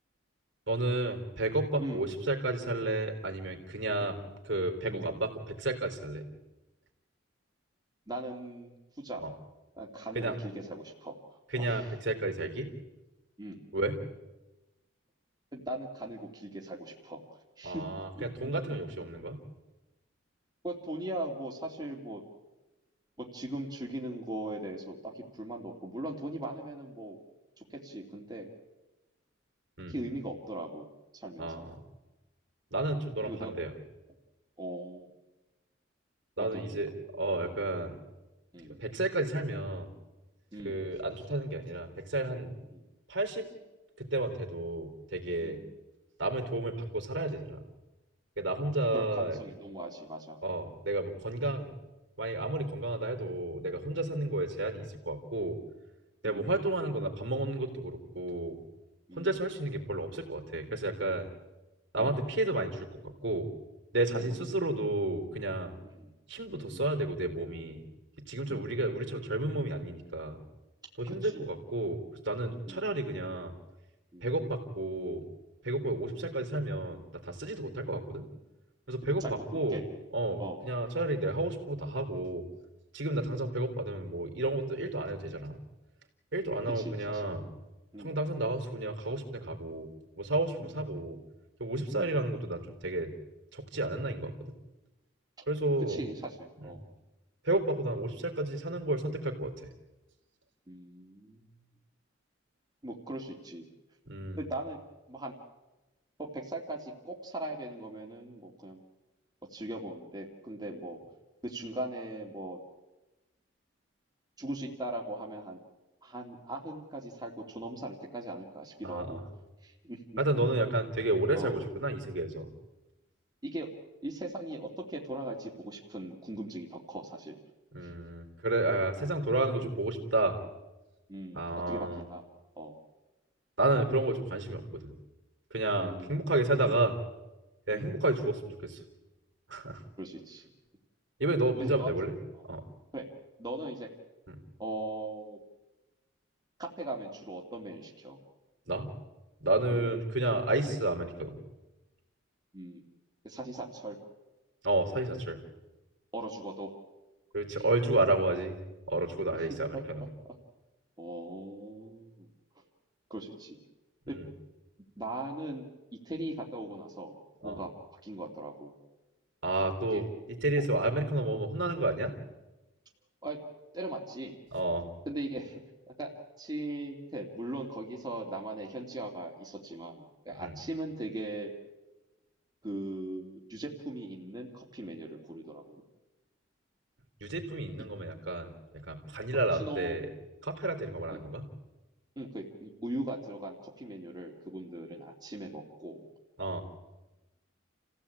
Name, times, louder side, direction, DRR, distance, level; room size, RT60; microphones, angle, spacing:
voice 1, 0.7-4.2 4.4-6.2 9.2-9.3 10.1-10.3 11.5-12.7 13.7-14.0 17.6-18.1 18.4-19.4 29.8-30.0 31.4-31.7 32.7-33.7 36.4-38.0 38.7-39.9 40.6-42.6 43.1-43.5 44.0-45.6 46.2-47.6 48.4-49.4 50.4-51.7 52.2-55.6 56.2-58.6 59.2-61.3 61.9-62.9 63.2-63.5 63.9-65.8 66.3-67.8 68.3-70.4 71.0-72.0 72.2-73.5 74.2-75.2 75.6-78.3 78.9-79.8 80.1-82.4 82.9-85.6 86.3-87.4 88.0-89.9 90.2-91.2 91.6-93.1 93.5-94.3 95.5-96.0 97.4-99.5 104.1-104.4 118.8-119.2 120.2-122.5 127.7-130.4 131.3-132.0 133.6-134.9 135.5-136.9 137.7-138.8 139.5-139.8 141.2-142.2 142.5-142.6 144.3-144.4 148.7-148.9 149.4-151.4 154.6-155.4 157.3-158.6 158.9-160.0 164.1-164.3 167.4-167.6 169.4-170.0 170.4-172.1 174.5-174.9 180.4-180.6 187.2-190.1 190.4-191.5 196.4-196.6, right 2 dB, 75° right, 4 dB, 3.8 m, -31 dB
voice 2, 1.8-2.1 4.0-4.1 4.9-5.2 8.1-9.2 9.8-11.9 13.4-13.6 15.5-17.2 17.6-17.8 18.2-18.5 20.6-22.2 23.2-27.2 27.7-28.5 29.9-30.9 31.1-31.7 33.2-33.5 34.6-35.1 36.5-36.9 37.4-37.5 38.5-38.8 40.5-40.9 42.7-42.8 45.4-45.7 48.9-50.7 54.1-54.4 56.2-56.5 59.1-59.4 62.0-62.2 64.2-64.6 66.0-66.1 66.7-66.9 68.5-68.7 71.1-71.5 72.7-72.9 74.1-74.3 79.2-79.8 80.4-80.6 83.2-83.4 86.7-87.3 87.9-88.1 90.6-90.7 91.9-92.2 95.4-95.5 95.9-96.9 100.7-101.4 102.8-103.6 104.4-104.8 105.1-105.3 106.2-108.8 109.5-111.0 111.4-112.6 114.4-115.6 116.0-119.2 119.6-120.0 121.3-121.6 123.4-123.7 124.0-127.4 127.8-127.9 129.6-129.7 131.1-132.2 132.6-132.7 135.7-136.3 136.6-136.8 137.7-137.9 140.0-140.4 141.6-141.9 142.3-142.4 142.9-143.1 143.4-143.9 144.6-145.4 146.6-148.2 149.7-149.9 152.5-152.8 153.2-154.0 156.1-156.7 157.6-157.7 159.4-159.5 159.7-160.3 161.0-162.3 163.1-163.6 164.1-164.2 165.0-165.6 165.9-167.2 167.4-167.7 168.0-168.7 169.9-170.0 170.6-170.7 173.2-173.4 173.7-174.4 175.1-175.6 176.0-176.1 176.4-181.5 182.6-185.8 189.5-190.0 191.1-191.2 192.2-196.0, right 1 dB, 20° right, 0 dB, 2.8 m, -40 dB
29.5 x 16.5 x 8.7 m, 1.1 s
head